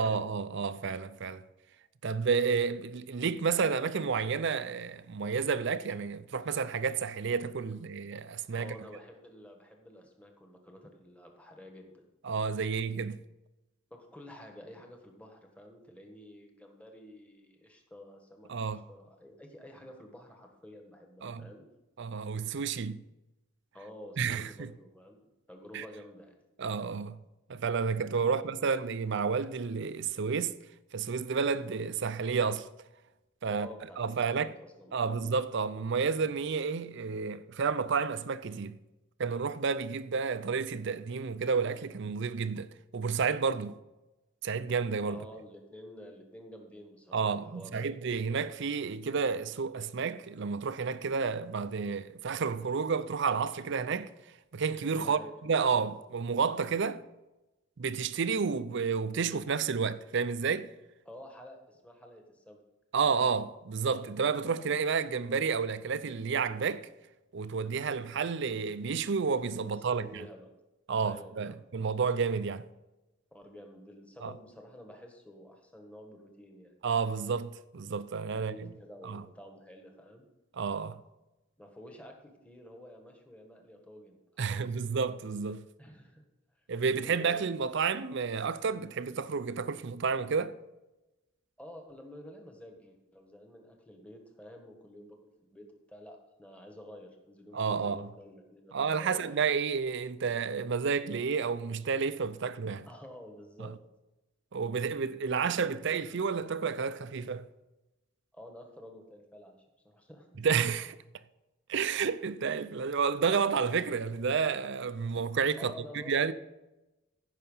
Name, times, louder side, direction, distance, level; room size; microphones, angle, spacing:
voice 1, 0.0-1.4 2.0-8.8 12.2-13.2 18.5-18.8 21.2-21.4 22.0-23.1 24.2-24.7 25.7-25.8 26.6-27.2 27.5-30.5 30.9-32.7 33.4-33.7 34.0-34.5 34.9-38.8 39.2-43.8 44.4-45.2 47.1-54.1 54.5-57.0 57.8-60.7 62.9-66.9 67.3-70.3 70.9-72.7 74.2-74.3 76.8-78.7 79.0-79.2 80.6-81.0 84.4-85.7 86.7-90.5 97.5-98.1 98.7-102.9 103.6-103.7 104.5-107.5 110.4-111.0 111.7-116.3, right 5 dB, 55° right, 0.5 m, -31 dB
voice 2, 8.5-12.1 13.9-18.5 18.9-21.6 23.7-25.2 25.5-26.4 28.2-28.8 33.5-35.2 45.1-47.9 55.0-55.3 61.0-62.6 69.6-70.5 71.0-71.6 73.3-76.8 78.3-80.2 81.6-84.8 85.8-86.2 87.0-87.4 91.6-99.3 102.8-103.7 108.3-109.6 109.8-110.3 115.6-116.1, left 1 dB, 5° left, 1.5 m, -50 dB
15.5 x 5.7 x 5.5 m
head